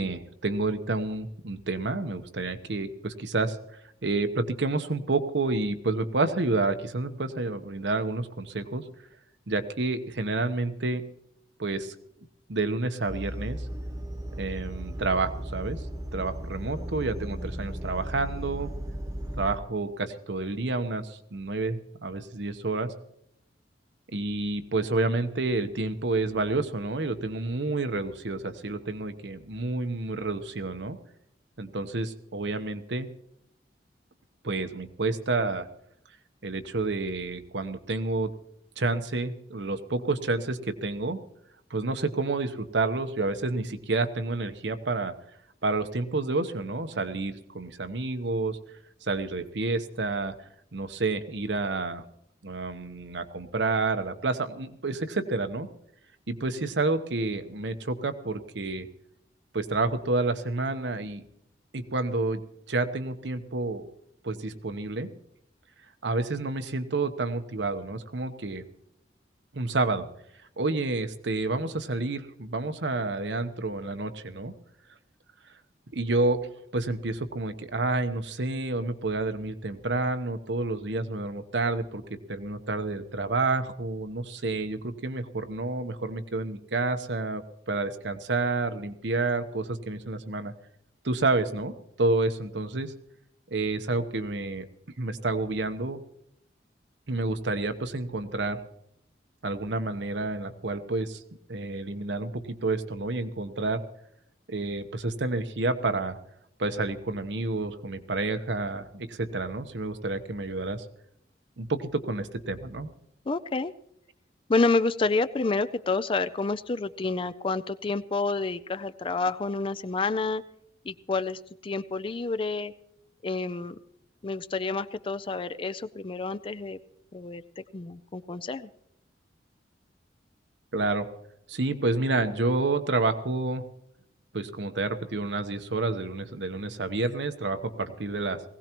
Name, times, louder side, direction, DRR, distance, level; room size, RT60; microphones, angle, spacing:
voice 1, 0.0-3.6 4.0-8.9 9.5-11.1 11.6-11.9 12.5-13.7 14.4-15.8 16.1-18.7 19.4-22.9 24.1-31.0 31.6-33.1 34.4-35.7 36.4-38.3 38.8-41.2 41.7-45.1 45.6-48.6 49.0-50.3 50.7-52.1 52.4-55.7 56.3-58.9 59.5-61.2 61.7-63.8 64.2-65.1 66.0-68.6 69.5-70.1 70.6-74.5 75.9-76.5 76.7-90.5 91.0-91.7 92.0-92.9 93.5-94.7 95.0-96.0 97.1-98.6 99.4-101.2 101.5-103.8 104.5-106.2 106.6-110.8 111.6-112.9 130.7-131.1 131.5-133.6 134.3-138.4, right 3 dB, 80° right, 9 dB, 1.0 m, -29 dB
sound 1, 13.1-19.6, equal, 20° right, 1.1 m, -36 dB
voice 2, 113.3-113.7 114.5-120.4 120.8-122.7 123.2-123.8 124.2-126.8 127.1-128.7, left 3 dB, 30° left, 14 dB, 0.4 m, -29 dB
20.0 x 16.5 x 3.0 m, 0.78 s
head